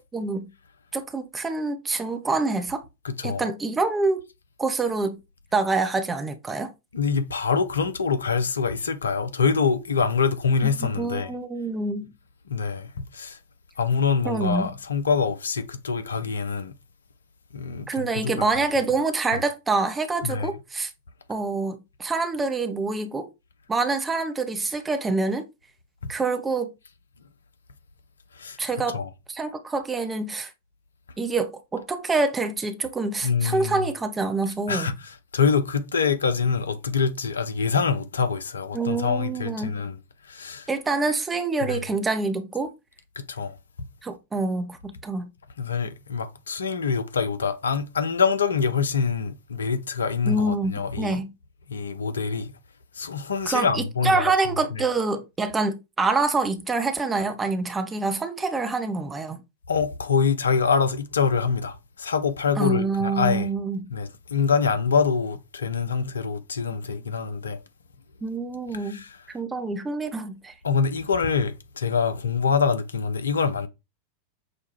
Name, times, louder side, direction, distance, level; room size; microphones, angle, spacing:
voice 1, 0.1-0.5 0.9-2.8 3.2-4.2 4.6-5.2 5.5-6.7 10.6-12.1 14.3-14.7 17.9-20.9 21.3-23.3 23.7-25.4 26.1-26.7 28.6-29.0 29.3-30.5 31.2-34.9 38.7-39.8 40.7-42.7 44.0-45.3 50.2-51.3 53.5-59.4 62.6-63.8 68.2-69.0 69.3-70.5, right 3 dB, 15° right, 0.7 m, -26 dB
voice 2, 3.0-3.4 6.9-11.3 12.5-13.4 13.8-16.7 17.5-18.5 19.3-19.4 20.2-20.5 26.0-26.1 28.3-28.6 28.9-29.1 33.2-33.8 34.7-40.0 40.3-40.7 41.6-41.8 43.2-43.5 45.6-51.2 51.7-52.5 52.9-54.2 54.7-54.8 59.7-63.5 63.9-67.6 68.8-69.2 70.6-73.7, left 5 dB, 70° left, 0.5 m, -25 dB
6.2 x 2.2 x 3.0 m
figure-of-eight pair, 90°, 0 cm